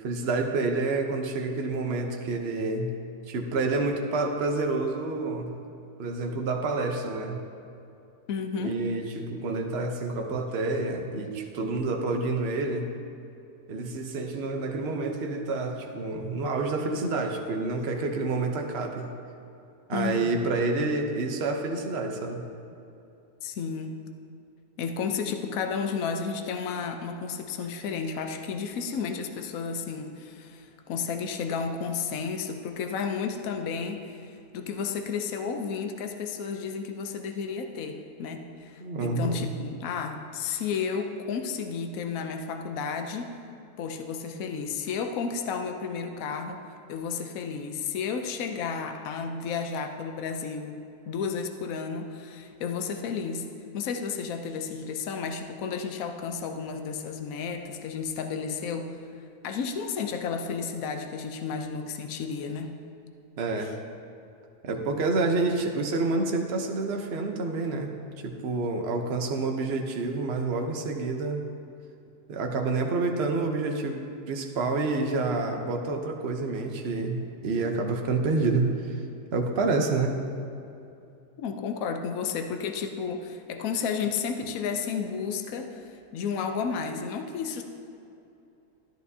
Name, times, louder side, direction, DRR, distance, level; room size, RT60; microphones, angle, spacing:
voice 1, 0.0-2.9 3.3-5.5 6.0-7.4 8.6-12.9 13.7-19.1 19.9-22.4 38.8-39.4 63.4-63.7 64.6-67.9 68.2-71.4 72.3-74.0 74.3-79.0 79.3-80.2, right 3 dB, 50° right, 3 dB, 1.0 m, -28 dB
voice 2, 8.3-8.8 19.9-20.4 23.4-23.9 24.8-43.3 43.8-46.6 46.9-50.8 51.1-53.4 53.7-59.0 59.4-62.7 81.4-87.6, left 6 dB, 70° left, 5 dB, 1.1 m, -32 dB
13.5 x 11.0 x 2.8 m, 2.7 s
omnidirectional pair, 1.6 m